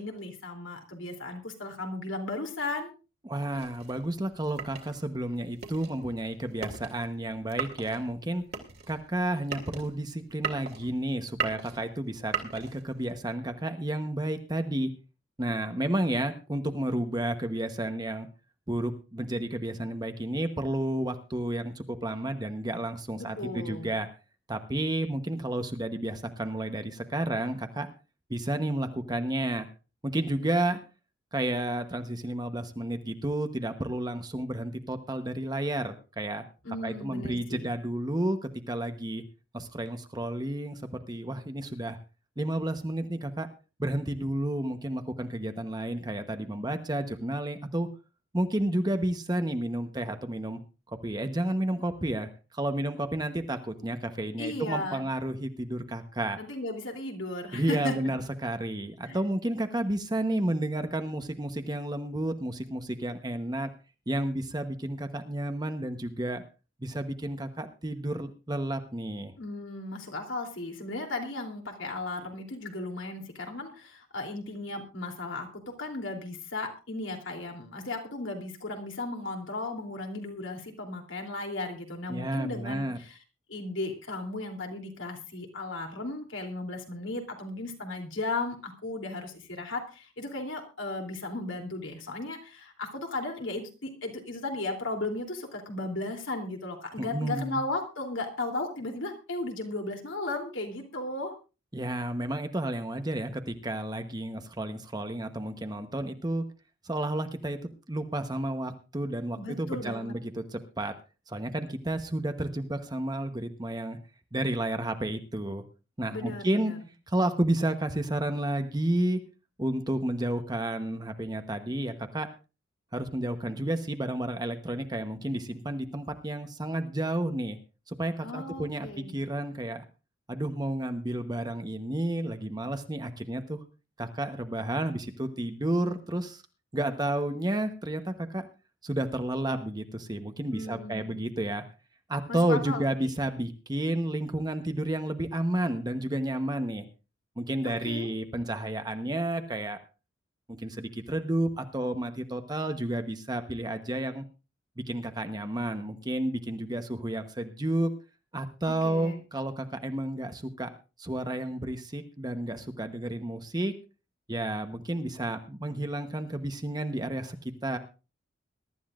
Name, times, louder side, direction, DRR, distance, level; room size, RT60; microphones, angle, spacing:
voice 1, 0.0-2.9 23.1-23.9 36.6-37.6 54.4-55.1 56.4-57.9 59.0-59.2 69.4-83.2 83.5-101.3 109.4-110.2 116.1-116.8 128.2-129.1 140.5-141.1 142.3-142.8 147.8-148.1 158.8-159.2, left 2 dB, 70° left, 2 dB, 3.1 m, -35 dB
voice 2, 3.2-8.5 8.9-14.9 15.4-18.3 18.7-24.1 24.5-27.9 28.3-29.7 30.0-30.8 31.3-36.4 36.8-39.2 39.5-42.0 42.4-43.5 43.8-47.9 48.3-50.6 50.9-56.4 57.5-63.7 64.1-66.4 66.8-69.3 82.1-83.0 97.0-97.6 101.7-106.4 106.8-107.6 107.9-110.9 111.3-114.0 114.3-115.6 116.0-116.7 117.1-119.2 119.6-122.3 122.9-127.6 127.9-129.8 130.3-133.6 134.0-136.4 136.7-138.4 138.8-141.6 142.1-146.9 147.4-149.8 150.5-154.2 154.8-157.9 158.3-160.7 161.0-163.7 164.3-167.4 167.6-167.8, right 1 dB, 20° right, 7 dB, 1.0 m, -31 dB
sound 1, 3.5-13.2, right 6 dB, 50° right, 2.3 m, -38 dB
22.5 x 12.5 x 2.5 m, 0.32 s
head